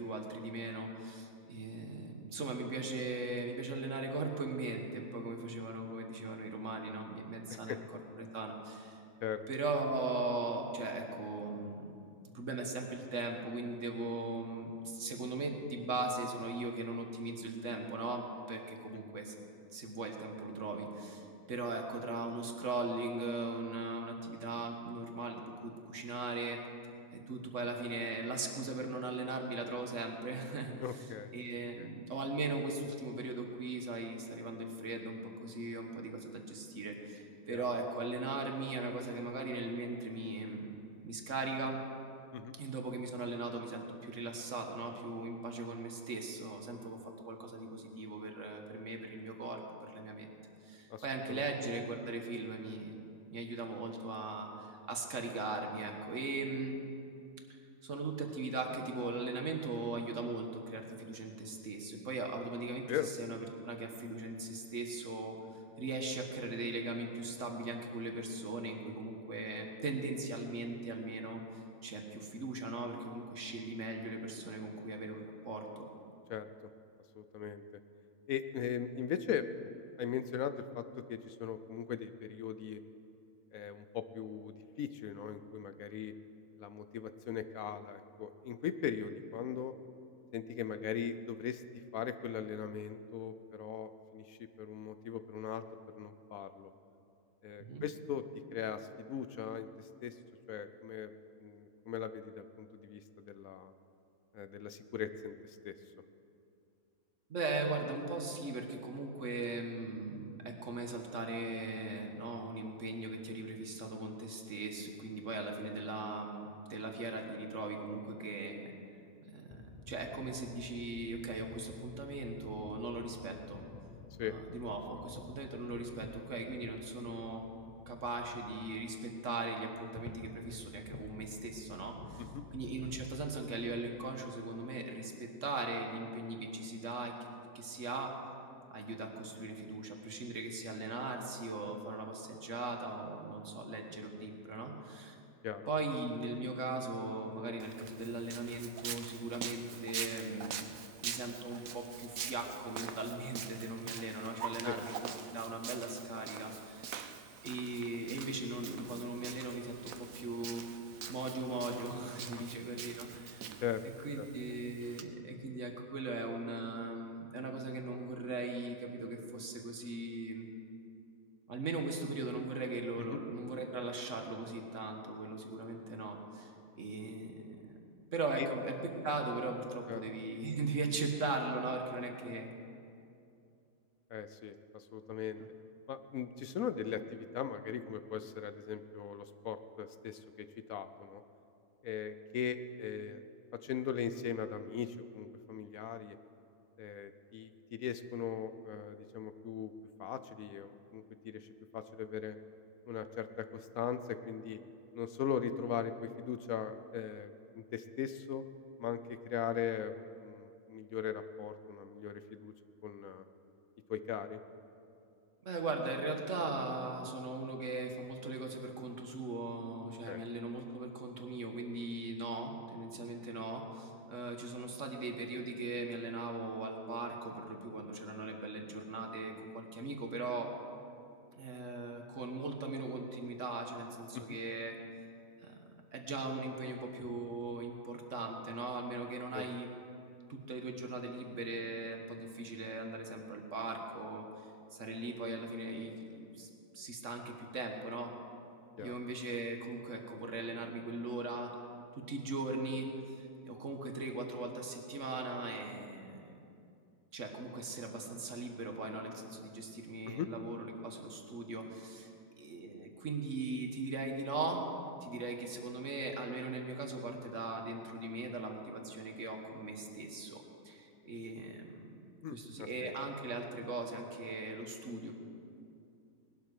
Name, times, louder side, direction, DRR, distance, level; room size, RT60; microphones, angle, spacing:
voice 1, 0.0-9.0 9.5-11.9 12.3-19.4 19.7-26.6 27.1-31.1 31.3-40.8 41.0-41.8 42.5-50.3 50.6-52.9 53.3-56.8 57.5-75.9 97.6-97.9 107.3-118.7 119.3-123.6 124.2-127.5 127.9-137.1 137.6-138.1 138.7-145.2 145.7-150.8 151.0-156.9 157.4-160.7 161.1-163.5 164.0-170.5 171.5-176.5 176.8-177.8 178.1-178.8 179.0-182.5 185.4-185.5 215.4-230.5 231.4-234.7 235.4-235.6 235.9-239.7 240.3-246.5 246.7-248.1 248.8-251.5 251.9-256.3 257.1-262.1 262.4-264.7 265.0-271.9 272.3-275.1, right 3 dB, 60° right, 3 dB, 1.8 m, -39 dB
voice 2, 30.8-31.3 31.8-31.9 37.5-37.6 42.3-42.5 50.9-51.4 62.9-63.1 76.3-76.5 77.2-77.6 78.3-79.4 80.0-80.8 81.1-82.8 83.5-86.1 86.6-89.7 90.3-91.6 91.9-95.6 96.0-96.7 97.4-98.2 98.5-99.7 100.0-100.1 100.5-101.1 101.4-103.0 103.3-103.7 104.3-105.4 105.6-105.7 124.2-124.3 132.2-132.4 145.4-145.7 154.6-154.8 163.6-163.8 164.2-164.3 173.0-173.2 178.4-178.5 179.9-180.0 184.1-185.4 185.9-191.2 191.8-193.2 193.6-196.2 196.8-199.7 200.0-201.5 201.7-202.4 202.9-204.6 204.9-208.4 208.8-212.5 212.8-213.2 213.9-214.4 220.1-220.2 234.1-234.2 239.3-239.5 248.8-248.9 260.1-260.3 272.2-272.9, left 9 dB, 80° left, 12 dB, 1.1 m, -39 dB
sound 1, 119.5-126.8 127.0-128.8 129.6-133.2, left 4 dB, 35° left, 1.0 m, -51 dB
Walk footsteps, 147.6-165.0, right 8 dB, 75° right, 1.2 m, -45 dB
19.5 x 12.0 x 4.9 m, 2.6 s
omnidirectional pair, 1.5 m